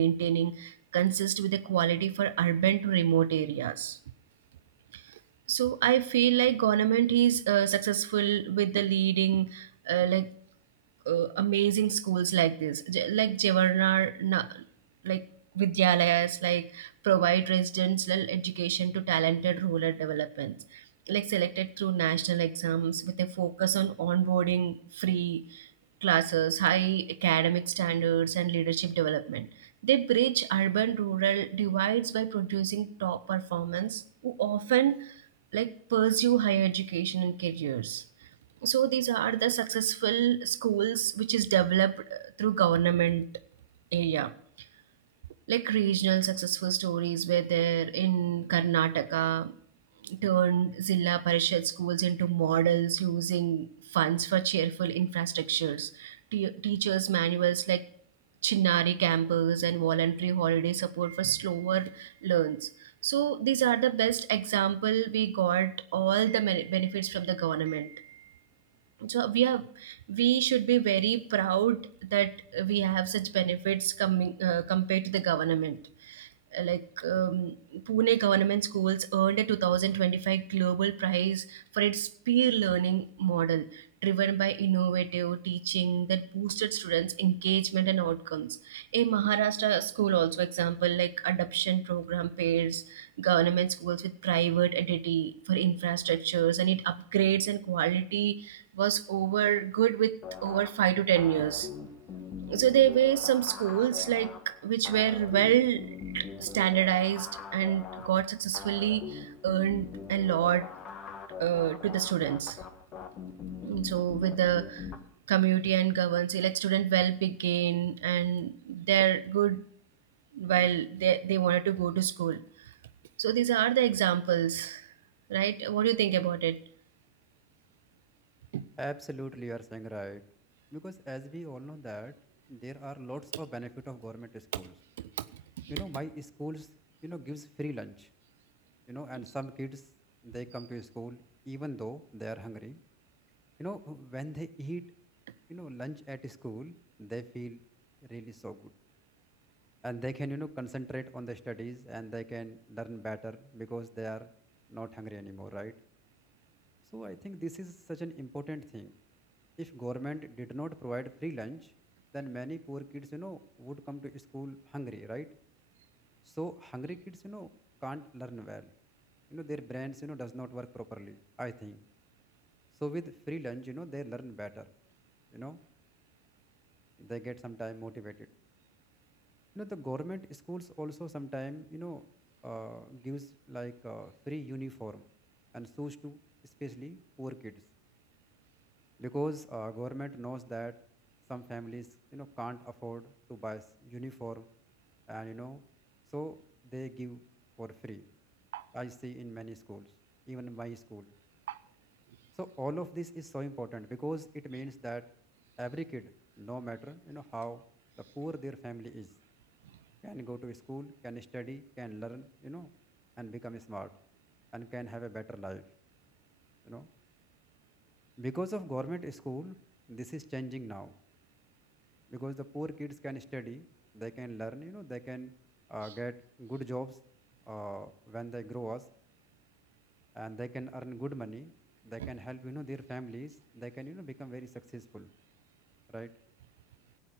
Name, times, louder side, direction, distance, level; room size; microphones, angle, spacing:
voice 1, 0.0-4.0 4.9-5.2 5.5-10.3 11.1-14.6 15.0-15.2 15.5-25.7 26.0-35.2 35.5-38.0 38.6-43.3 43.9-44.3 45.5-49.5 50.0-57.8 58.4-68.3 69.0-100.1 100.4-101.7 102.5-110.7 111.4-112.6 113.6-114.9 115.3-119.6 120.3-122.4 123.2-124.9 125.3-126.6 128.5-128.6 198.5-198.6 201.5-201.6 232.0-232.1, right 11 dB, 85° right, 0.4 m, -27 dB
sound 1, 100.2-115.0, left 6 dB, 45° left, 1.6 m, -42 dB
voice 2, 128.8-130.2 130.7-132.1 132.5-134.7 135.7-136.7 137.0-138.1 138.9-139.8 140.2-141.2 141.5-142.8 143.6-144.8 145.5-147.6 148.0-148.7 149.8-154.3 154.7-155.7 156.9-158.9 159.6-161.7 162.1-165.3 166.3-167.5 167.8-168.7 169.3-171.8 172.8-174.7 175.3-175.6 177.0-178.3 179.5-182.0 182.4-185.1 185.5-186.2 186.6-187.6 189.0-190.7 191.3-191.9 192.1-194.5 195.1-195.6 196.1-196.4 196.6-197.2 197.6-198.1 198.7-199.9 200.3-201.1 202.4-205.0 205.6-206.1 206.4-207.6 208.0-209.1 210.0-212.7 213.2-213.9 214.5-215.6 216.6-216.9 218.2-219.6 219.9-220.9 222.1-223.7 223.9-225.3 225.7-227.0 227.5-228.8 230.1-231.5 231.8-235.1 235.9-236.1, right 1 dB, 5° right, 1.0 m, -41 dB
12.5 x 9.4 x 6.5 m
hypercardioid pair, 95°, 0 cm